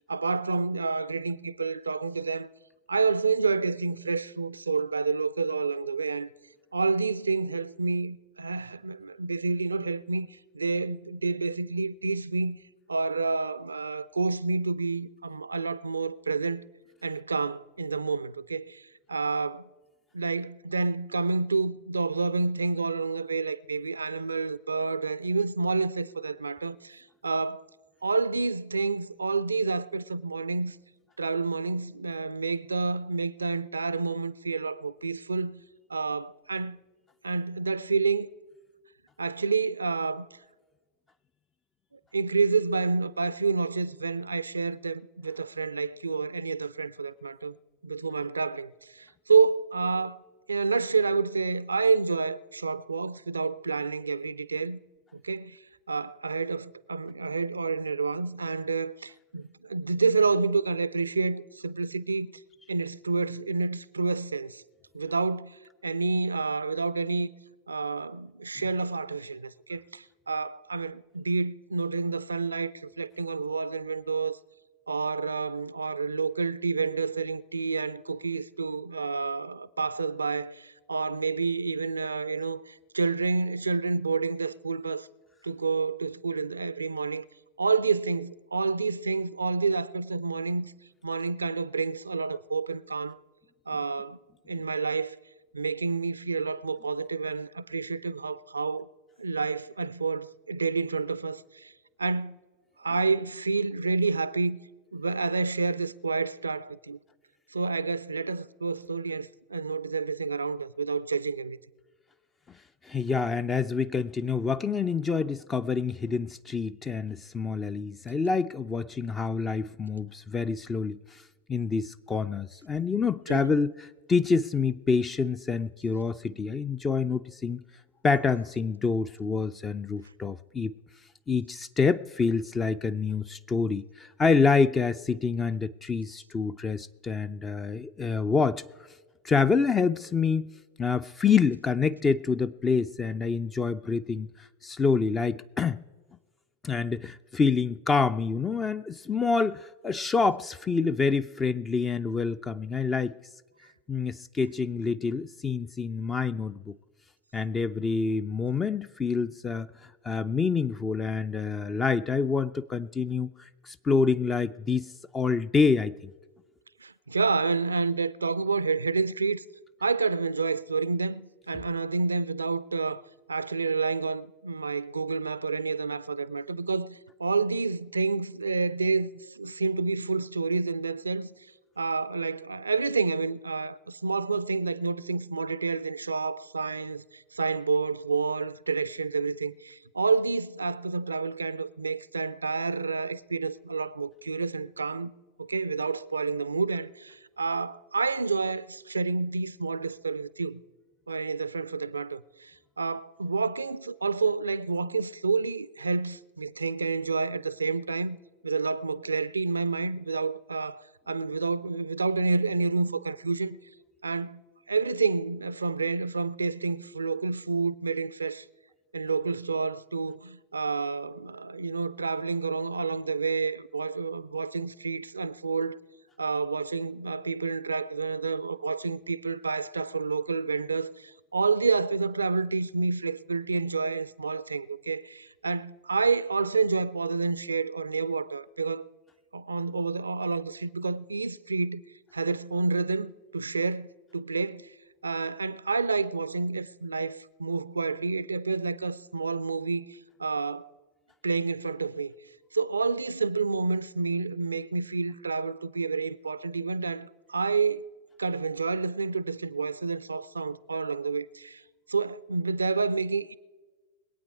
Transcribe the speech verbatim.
Apart from uh, greeting people, talking to them, I also enjoy tasting fresh fruit sold by the locals all along the way, and all these things help me. Uh, basically, not help me. They they basically teach me or uh, uh, coach me to be um, a lot more present and calm in the moment. Okay, uh, like then coming to the observing things all along the way, like maybe animals, birds, and even small insects for that matter. Uh, all these things, all these aspects of mornings, travel mornings, uh, make the make the entire moment feel a lot more peaceful, uh, and and that feeling actually uh, increases by by a few notches when I share them with a friend like you or any other friend for that matter with whom I'm traveling. So, uh, in a nutshell, I would say I enjoy short walks without planning every detail. Okay, uh, ahead of um, ahead or in advance, and uh, th- this allows me to kind of appreciate simplicity in its truest in its truest sense, without any uh, without any uh, shell of artificialness. Okay, uh, I mean, be it noticing the sunlight reflecting on walls and windows, or um, or local tea vendors selling tea and cookies to uh, passers-by, or maybe even uh, you know children children boarding the school bus to go to school in the, every morning. All these things, all these things, all these aspects of mornings, morning kind of brings a lot of hope and calm uh, in my life, making me feel a lot more positive and appreciative of how life unfolds daily in front of us. And I feel really happy wh- as I share this quiet start with you. So I guess let us explore slowly and, and notice everything around us without judging everything. Yeah, and as we continue walking and enjoy discovering hidden street and small alleys, I like watching how life moves very slowly in these corners. And you know, travel teaches me patience and curiosity. I enjoy noticing patterns in doors, walls, and rooftop. Each each step feels like a new story. I like uh, sitting under trees to rest and uh, uh, watch. Travel helps me uh, feel connected to the place, and I enjoy breathing slowly, like and feeling calm, you know. And small uh, shops feel very friendly and welcoming. I like s- mm, sketching little scenes in my notebook, and every moment feels uh, uh, meaningful and uh, light. I want to continue exploring like this all day, I think. Yeah, and, and uh, talking about hid- hidden streets, I kind of enjoy exploring them and unearthing them without uh, actually relying on my Google map or any other map for that matter, because all these things, uh, they s- seem to be full stories in themselves. Uh, like uh, everything, I mean, uh, small, small things like noticing small details in shops, signs, signboards, walls, directions, everything. All these aspects of travel kind of makes the entire uh, experience a lot more curious and calm, okay, without spoiling the mood. And uh, I enjoy sharing these small discoveries with you or any other friend for that matter. Uh, walking s- also, like walking slowly helps me think and enjoy at the same time with a lot more clarity in my mind without uh, I mean without without any any room for confusion. And everything uh, from rain, from tasting f- local food made in fresh in local stalls to uh, you know traveling along along the way, watch, watching streets unfold, uh, watching uh, people interact with one another, uh, watching people buy stuff from local vendors. All the aspects of travel teach me flexibility and joy in small things. Okay, and I also enjoy pauses in shade or near water because on over the along the street, because each street has its own rhythm to share, to play. Uh, and I like watching if life move quietly. It appears like a small movie uh, playing in front of me. So all these simple moments me, make me feel travel to be a very important event, and I kind of enjoy listening to distant voices and soft sounds all along the way. So thereby making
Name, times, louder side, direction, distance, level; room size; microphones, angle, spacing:
voice 1, 0.0-2.5 2.9-6.3 6.7-12.6 12.9-16.6 17.0-19.7 20.1-27.6 28.0-30.8 31.2-35.6 35.9-36.8 37.2-38.3 39.2-40.4 42.1-47.6 47.8-50.2 50.5-54.8 55.1-55.6 55.9-62.3 62.7-64.6 64.9-67.3 67.7-74.4 74.9-85.1 85.4-87.2 87.6-90.7 91.0-93.2 93.7-94.2 94.5-95.2 95.5-98.9 99.2-101.7 102.0-102.4 102.8-104.6 104.9-107.0 107.5-111.6 123.3-123.6 166.8-169.4 169.8-173.0 173.3-181.3 181.8-195.1 195.4-200.6 201.1-208.2 208.4-213.6 214.0-214.4 214.7-218.5 218.9-225.8 226.2-238.9 239.3-241.8 242.1-243.9 244.1-244.7 245.0-250.7 251.2-252.1 252.5-257.9 258.2-261.6 261.9-263.4, right 4 dB, 75° right, 0.4 m, -29 dB
voice 2, 112.9-121.2 121.5-127.6 128.0-130.7 131.3-138.6 139.2-140.5 140.8-144.3 144.6-145.8 146.6-153.1 153.9-156.7 157.3-159.7 160.0-165.9, left 5 dB, 20° left, 0.4 m, -27 dB
22.0 x 8.7 x 4.8 m
figure-of-eight pair, 90°, 0 cm